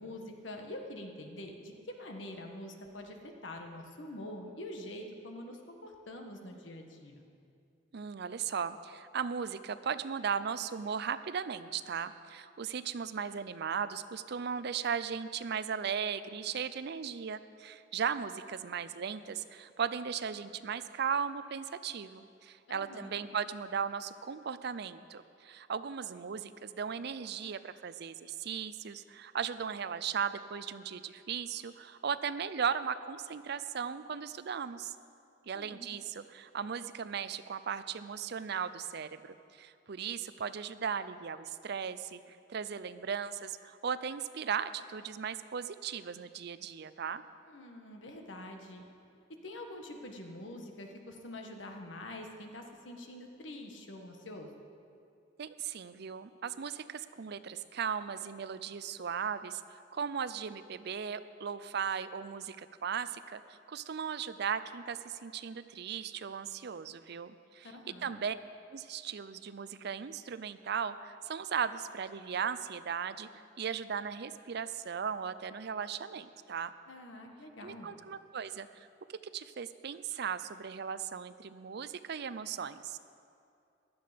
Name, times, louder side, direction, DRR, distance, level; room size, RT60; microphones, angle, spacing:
voice 1, 0.0-3.2 3.4-7.2 22.7-23.2 35.5-35.9 47.5-48.8 49.4-54.5 67.6-68.2 76.9-77.9, left 1 dB, 80° left, 3 dB, 1.5 m, -45 dB
voice 2, 7.9-35.0 35.5-47.2 55.4-63.4 63.7-67.7 68.0-68.3 68.7-73.3 73.6-76.7 77.6-78.9 79.3-83.0, right 7 dB, 60° right, 13 dB, 0.5 m, -37 dB
16.0 x 11.5 x 5.1 m, 2.5 s
head